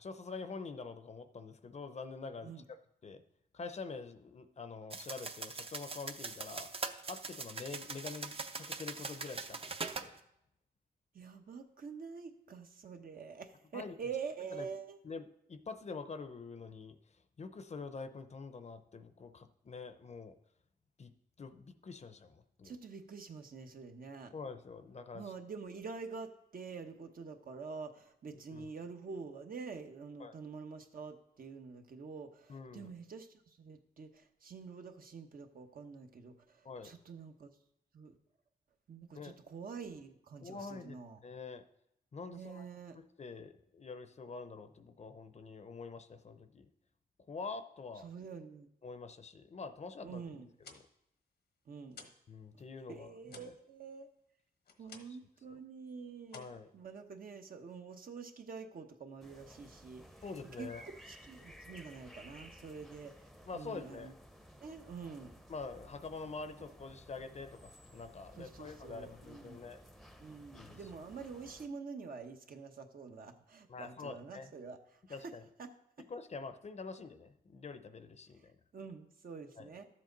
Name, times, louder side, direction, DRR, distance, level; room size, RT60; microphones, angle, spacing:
voice 1, 0.0-2.5 3.0-3.2 3.5-6.7 7.1-10.1 13.7-13.9 14.5-14.7 15.0-17.0 17.4-20.3 21.0-22.8 24.3-25.3 28.5-28.7 30.2-30.3 32.5-32.9 36.6-36.9 39.1-39.3 40.4-41.0 41.2-41.6 42.1-42.7 43.0-46.7 47.3-48.1 48.8-50.2 50.7-50.8 52.3-53.5 56.3-56.7 60.2-60.8 63.5-64.1 65.5-69.8 70.5-70.8 73.7-74.5 75.1-75.4 76.1-78.6 79.6-79.7, left 4 dB, 45° left, 10 dB, 0.6 m, -46 dB
sound 1, 4.9-10.1, right 4 dB, 35° right, 0.6 m, -42 dB
voice 2, 11.1-15.0 22.6-24.3 25.1-37.5 37.9-38.2 38.9-41.2 42.3-43.0 48.0-48.7 50.0-50.5 51.7-52.1 52.9-54.1 54.8-60.2 60.6-60.7 61.1-64.1 64.6-65.3 66.6-66.7 68.4-69.6 70.2-75.3 75.6-75.7 78.7-79.9, right 5 dB, 60° right, 5 dB, 0.9 m, -47 dB
sound 2, 50.4-52.3 52.6-55.3 55.6-55.9 56.2-57.3, left 5 dB, 85° left, 1.2 m, -56 dB
sound 3, 59.2-71.7, equal, ahead, 0.7 m, -56 dB
12.5 x 7.6 x 3.9 m, 0.78 s
wide cardioid pair, 100°, 16 cm